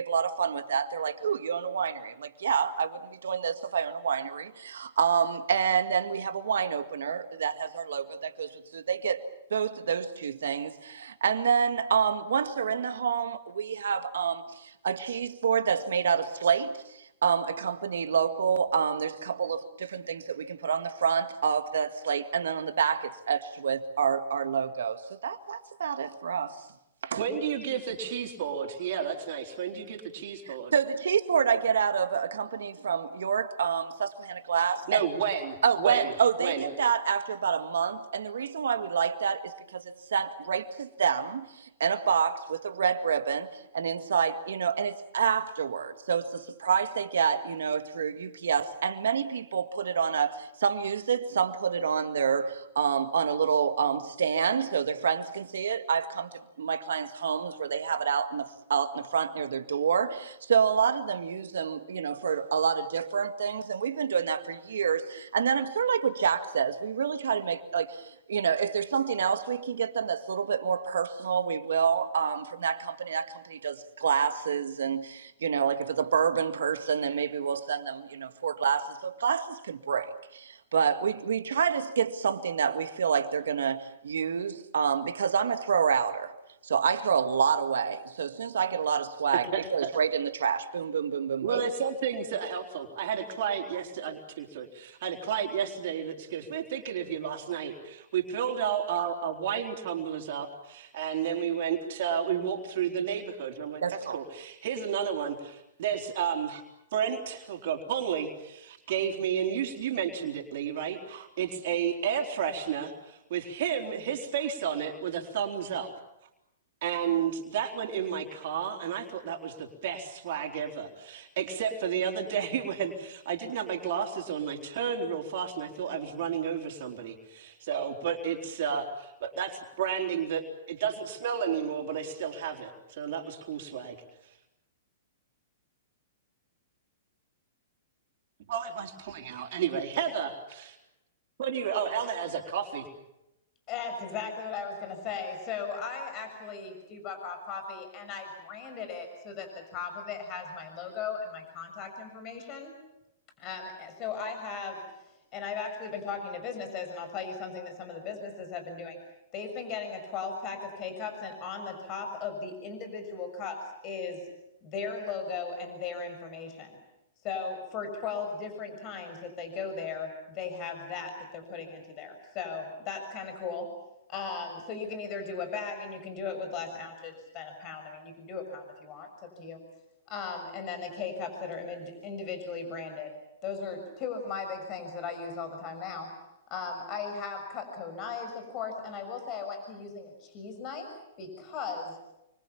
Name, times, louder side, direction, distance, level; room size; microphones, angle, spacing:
voice 1, 0.0-9.2 9.5-26.6 27.0-27.2 30.5-35.0 35.6-86.3 86.6-91.7 103.8-104.2, right 7 dB, 75° right, 1.8 m, -28 dB
voice 2, 27.2-30.7 34.9-36.1 36.4-36.7 89.5-89.9 91.4-106.6 106.9-115.9 116.8-133.9 138.5-140.7 141.4-142.9, right 8 dB, 60° right, 4.0 m, -32 dB
voice 3, 143.7-152.7 153.4-154.8 155.3-159.0 159.3-163.6 163.8-164.2 164.6-166.7 167.2-173.7 174.1-179.1 179.4-179.6 180.1-183.1 183.4-186.1 186.5-190.9 191.2-192.0, left 5 dB, 35° left, 6.6 m, -37 dB
29.0 x 25.0 x 7.2 m
hypercardioid pair, 120°, 0 cm